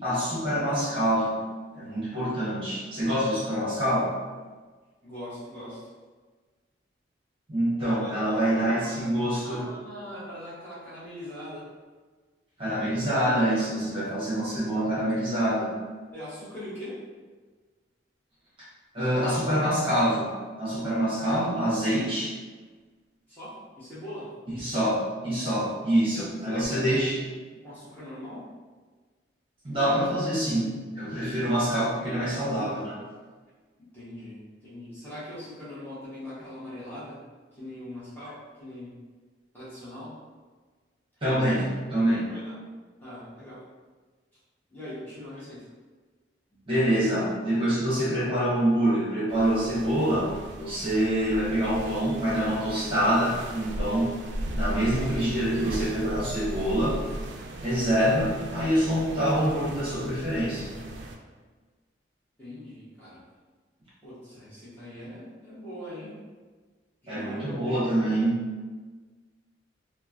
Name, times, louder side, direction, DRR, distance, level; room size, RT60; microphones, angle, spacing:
voice 1, 0.0-1.4 1.7-4.1 7.5-9.6 12.6-15.8 18.9-20.3 20.6-22.3 24.6-27.1 29.6-33.0 41.2-42.3 46.7-50.3 50.6-54.2 54.5-57.0 57.6-60.7 67.1-68.4, right 1 dB, 30° right, -10 dB, 0.9 m, -26 dB
voice 2, 5.0-5.9 8.0-9.1 9.4-11.7 16.1-17.0 18.9-19.3 23.3-24.3 26.0-28.5 33.8-37.2 37.5-39.0 39.5-40.2 41.3-41.6 42.3-42.5 43.0-43.6 44.7-45.7 46.5-46.6 62.4-63.2 64.0-66.2 67.0-68.1, left 1 dB, 10° left, -12 dB, 0.8 m, -41 dB
sound 1, 49.3-61.2, right 1 dB, 65° right, 0.3 m, -37 dB
3.0 x 2.0 x 2.4 m, 1.4 s
head